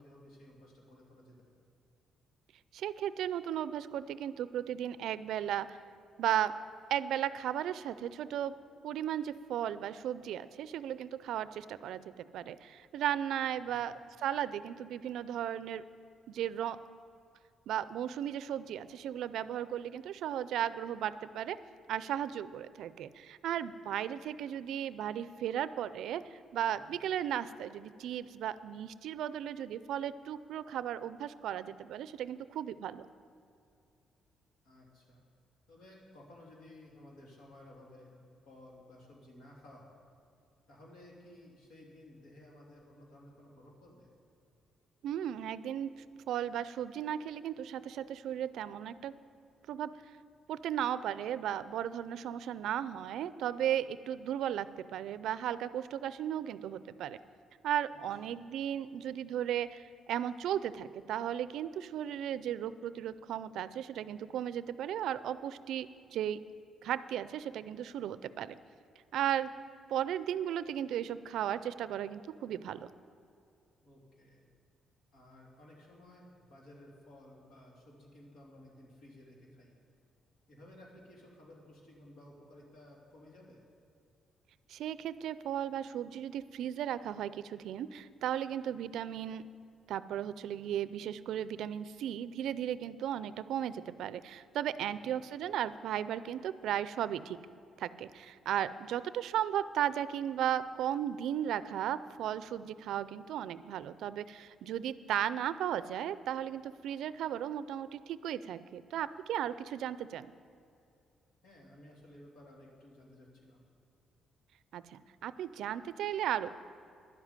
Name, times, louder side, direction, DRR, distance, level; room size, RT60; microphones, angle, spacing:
voice 1, 0.0-1.6 13.5-14.0 26.8-26.9 34.6-35.2 35.7-38.1 38.4-40.0 40.7-44.1 57.9-58.4 73.8-74.4 75.1-79.7 80.5-83.6 94.9-95.2 111.4-113.6, left 1 dB, 80° left, -2 dB, 3.1 m, -56 dB
voice 2, 2.7-5.8 6.2-6.5 6.9-8.5 8.8-15.8 16.3-16.8 17.7-21.6 21.9-33.1 45.0-45.9 46.3-49.1 49.7-49.9 50.5-57.2 57.6-66.4 66.8-68.6 69.1-69.5 69.9-72.9 84.7-89.4 89.9-97.4 97.8-110.3 114.7-116.5, right 10 dB, 80° right, 15 dB, 0.4 m, -35 dB
11.0 x 7.4 x 9.5 m, 2.5 s
cardioid pair, 90°, 0 cm